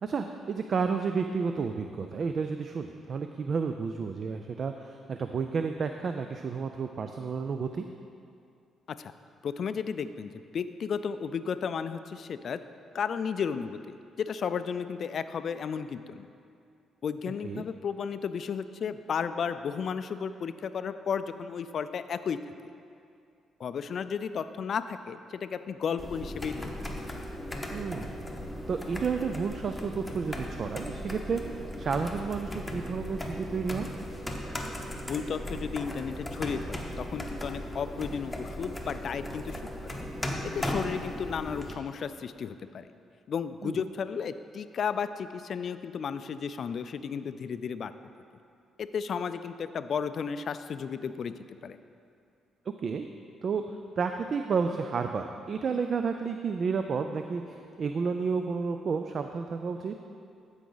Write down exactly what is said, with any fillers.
আচ্ছা, এই যে কারো যে ব্যক্তিগত অভিজ্ঞতা, এইটা যদি শুনি তাহলে কিভাবে বুঝবো যে সেটা একটা বৈজ্ঞানিক ব্যাখ্যা নাকি শুধুমাত্র পার্সোনাল অনুভূতি? আচ্ছা, প্রথমে যেটি দেখবেন যে ব্যক্তিগত অভিজ্ঞতা মানে হচ্ছে সেটা কারো নিজের অনুভূতি, যেটা সবার জন্য কিন্তু এক হবে এমন কিন্তু না। ওকে। বৈজ্ঞানিকভাবে প্রমাণিত বিষয় হচ্ছে বারবার বহু মানুষের উপর পরীক্ষা করার পর যখন ওই ফলটা একই থাকে। গবেষণার যদি তথ্য না থাকে সেটাকে আপনি গল্প হিসেবেই ধরবেন। হুম। তো ইন্টারনেটে ভুল স্বাস্থ্য তথ্য যদি ছড়ায় সেক্ষেত্রে সাধারণ মানুষের কী ধরনের ঝুঁকি তৈরি হয়? ভুল তথ্য যদি ইন্টারনেটে ছড়িয়ে পড়ে তখন কিন্তু অনেক অপ্রয়োজনীয় ওষুধ বা ডায়েট কিন্তু শুরু করে। এতে শরীরে কিন্তু নানা রোগ সমস্যার সৃষ্টি হতে পারে। এবং হুম। গুজব ছড়ালে টিকা বা চিকিৎসা নিয়েও কিন্তু মানুষের যে সন্দেহ সেটি কিন্তু ধীরে ধীরে বাড়তে থাকে। এতে সমাজে কিন্তু একটা বড় ধরনের স্বাস্থ্য ঝুঁকিতে পড়ে যেতে পারে। ওকে। তো প্রাকৃতিক বা হচ্ছে হার্বাল এটা লেখা থাকলেই কি নিরাপদ নাকি এগুলো নিয়েও কোনো রকম সাবধান থাকা উচিত?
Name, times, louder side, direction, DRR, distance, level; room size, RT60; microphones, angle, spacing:
voice 1, 0.0-7.9 17.4-17.6 27.7-28.2 28.7-33.9 43.6-43.8 52.8-53.1 53.4-59.9, right 5 dB, 50° right, 6 dB, 0.3 m, -31 dB
voice 2, 9.4-12.6 12.9-16.3 17.0-22.4 23.6-26.9 35.1-39.7 40.5-42.9 43.3-47.9 48.8-51.3 51.6-51.8, left 6 dB, 55° left, 11 dB, 0.4 m, -33 dB
sound 1, 26.0-41.7, equal, 10° left, 0.9 m, -37 dB
13.0 x 4.8 x 4.0 m, 2.4 s
cardioid pair, 90°, 0 cm